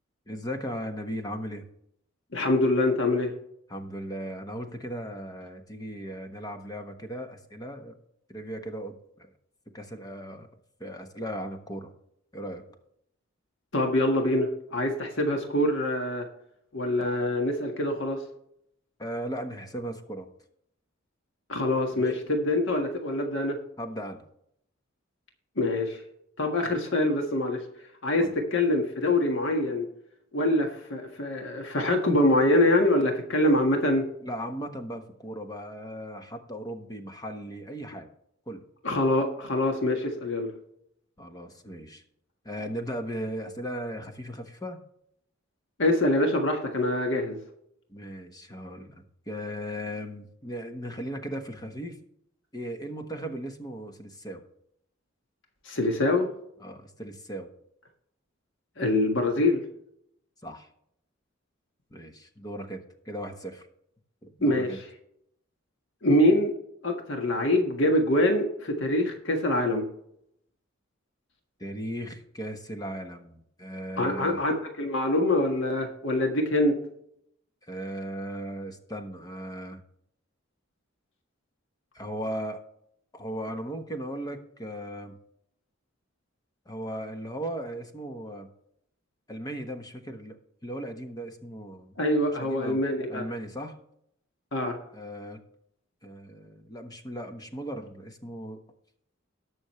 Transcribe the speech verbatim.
ازيك يا نبيل عامل ايه؟ الحمد لله، انت عامل ايه؟ الحمد لله. انا قلت كده تيجي نلعب لعبة كده اسئلة تريفيا كده في كاس ال- في اسئلة عن الكورة. ايه رأيك؟ طب يلا بينا. عايز تحسبها سكور آه، ولا نسأل كده وخلاص؟ آه لا، نحسبها سكورات. خلاص ماشي، ماشي. تبدأ انت ولا ت... ولا ابدأ انا؟ هبدأ انا. ماشي. طب اخر سؤال بس معلش. عايز اتفضل. تتكلم في دوري معين ولا في في في حقبة معينة يعني، ولا تتكلم عامة؟ لا، عامة بقى في الكورة بقى، حتى اوروبي محلي اي حاجة كله. خلاص خلاص ماشي، اسأل يلا. خلاص ماشي. آه نبدأ بأسئلة خفيفة خفيفة. اسأل يا باشا براحتك، انا جاهز. ماشي، هقول لك. آه ن- نخلينا كده في الخفيف. ايه إيه المنتخب اللي اسمه سيليساو؟ سيليساو. اه، سيليساو. البرازيل. صح. ماشي، دورك انت كده واحد صفر. دورك انت. ماشي. مين اكتر لعيب جاب اجوان في تاريخ كأس العالم؟ تاريخ كأس العالم. ع- ع- آه عندك المعلومة ولا ولا اديك هند؟ آه استنى. آه هو هو انا ممكن اقول لك. آه هو اللي هو اسمه آه، الماني ده، مش فاكر. اللي هو القديم ده اسمه. ايوه مش هو قديم قوي، الماني اه. الماني صح. اه. آه آه لا، مش لا مش مولر اسمه.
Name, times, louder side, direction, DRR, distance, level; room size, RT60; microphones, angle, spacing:
voice 1, 0.3-1.7 3.7-7.9 8.3-9.3 9.7-10.5 10.8-11.9 12.3-12.6 19.0-20.3 21.9-22.3 23.8-24.2 28.2-28.3 34.2-38.1 38.5-38.6 41.2-42.0 42.4-44.8 47.9-52.0 52.5-54.4 56.6-57.5 60.4-60.7 61.9-63.7 64.2-64.8 71.6-74.4 77.6-79.8 81.9-82.6 83.1-85.2 86.7-88.5 89.3-90.4 90.6-91.9 92.3-92.8 93.1-93.8 94.9-95.4 96.0-98.6, equal, 20° left, 5 dB, 1.3 m, -37 dB
voice 2, 2.3-3.3 13.7-16.2 16.7-18.2 21.5-23.6 25.6-26.0 26.4-27.6 28.0-28.2 28.5-29.9 30.3-34.0 38.8-40.5 45.8-47.4 55.7-56.3 58.8-59.6 64.4-64.7 66.0-66.5 66.8-69.9 74.0-76.7 92.0-93.2 94.5-94.8, left 1 dB, 65° left, 3 dB, 1.6 m, -24 dB
19.0 x 6.4 x 3.2 m, 0.73 s
head